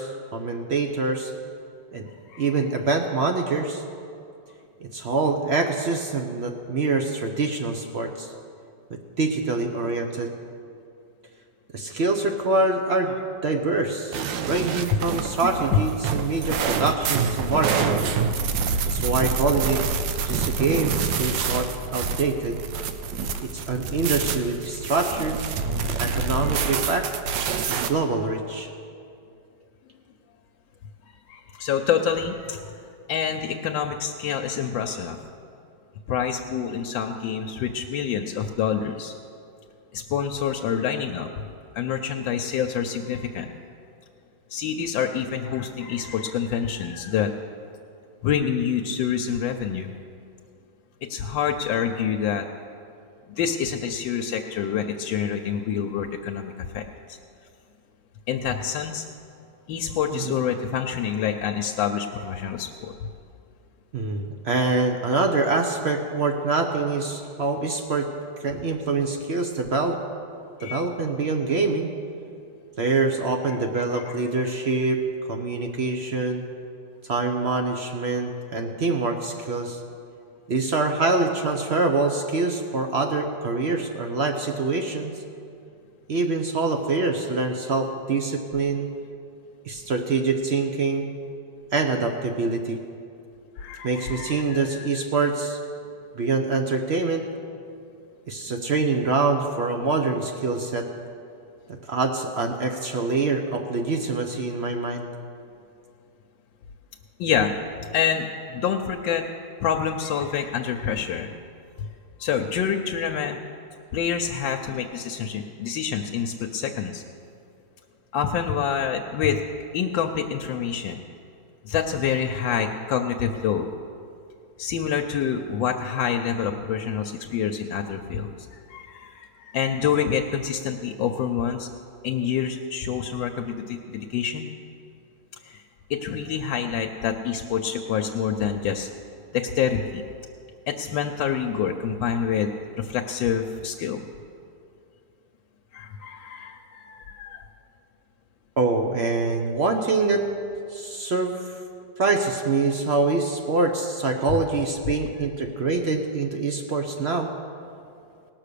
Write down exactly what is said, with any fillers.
commentators, and even event managers. It's a whole ecosystem that mirrors traditional sports, but digitally oriented. The skills required are diverse, ranging from strategy to media production to marketing. That's why calling it just a game is not outdated. It's an industry with structure, economic impact, and global reach. So totally, and the economic scale is impressive. The prize pool in some games reach millions of dollars. Sponsors are lining up, and merchandise sales are significant. Cities are even hosting esports conventions that bring in huge tourism revenue. It's hard to argue that this isn't a serious sector when it's generating real world economic effects. In that sense, esports is already functioning like an established professional sport. Mm. And another aspect worth noting is how esport can influence skills develop, development beyond gaming. Players often develop leadership, communication, time management, and teamwork skills. These are highly transferable skills for other careers or life situations. Even solo players learn self discipline, strategic thinking, and adaptability. Makes me think that esports, beyond entertainment, is a training ground for a modern skill set that adds an extra layer of legitimacy in my mind. Yeah, and don't forget problem solving under pressure. So during tournament, players have to make decisions decisions in split seconds, often while with incomplete information. That's a very high cognitive load, similar to what high level of professionals experience in other fields. And doing it consistently over months and years shows remarkable dedi- dedication. It really highlights that esports requires more than just dexterity. It's mental rigor combined with reflexive skill. Oh, and one thing that surprises me is how esports psychology is being integrated into esports now.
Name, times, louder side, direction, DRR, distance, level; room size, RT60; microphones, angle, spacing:
voice 1, 0.0-1.3 1.9-2.1 2.4-3.8 4.8-8.3 8.9-10.3 11.7-13.1 13.4-14.2 14.4-18.1 18.9-19.8 20.2-22.6 23.4-25.4 26.0-27.1 27.7-28.7 60.1-60.3 63.9-68.1 68.4-70.0 70.6-71.9 72.8-75.0 75.3-76.4 77.1-79.8 80.5-85.2 86.1-88.9 89.7-91.1 91.7-92.8 93.8-95.6 96.2-97.2 98.3-100.9 101.9-105.1 148.6-150.2 150.7-151.5 152.0-157.3, right 3 dB, 60° right, 4 dB, 0.7 m, -25 dB
voice 2, 2.1-2.5 15.7-15.8 23.2-23.4 26.1-26.2 26.6-26.8 27.1-27.2 27.5-27.8 31.3-32.8 33.1-35.2 36.1-39.1 39.9-41.3 41.7-43.5 44.5-47.3 48.2-49.9 51.0-52.5 53.3-57.2 58.3-59.0 59.7-62.9 70.6-70.9 73.8-74.2 93.6-95.0 107.2-107.5 107.9-109.2 109.6-111.3 111.8-111.9 112.2-113.4 113.9-117.0 118.1-119.4 119.7-121.0 121.6-123.7 124.6-131.7 132.0-134.5 135.4-135.6 135.9-138.9 139.3-140.0 140.7-144.0 145.7-147.5, left 8 dB, 90° left, 4 dB, 1.3 m, -27 dB
sound 1, 14.1-27.9, right 5 dB, 85° right, 1.4 m, -27 dB
18.0 x 6.1 x 6.7 m, 2.5 s
omnidirectional pair, 2.0 m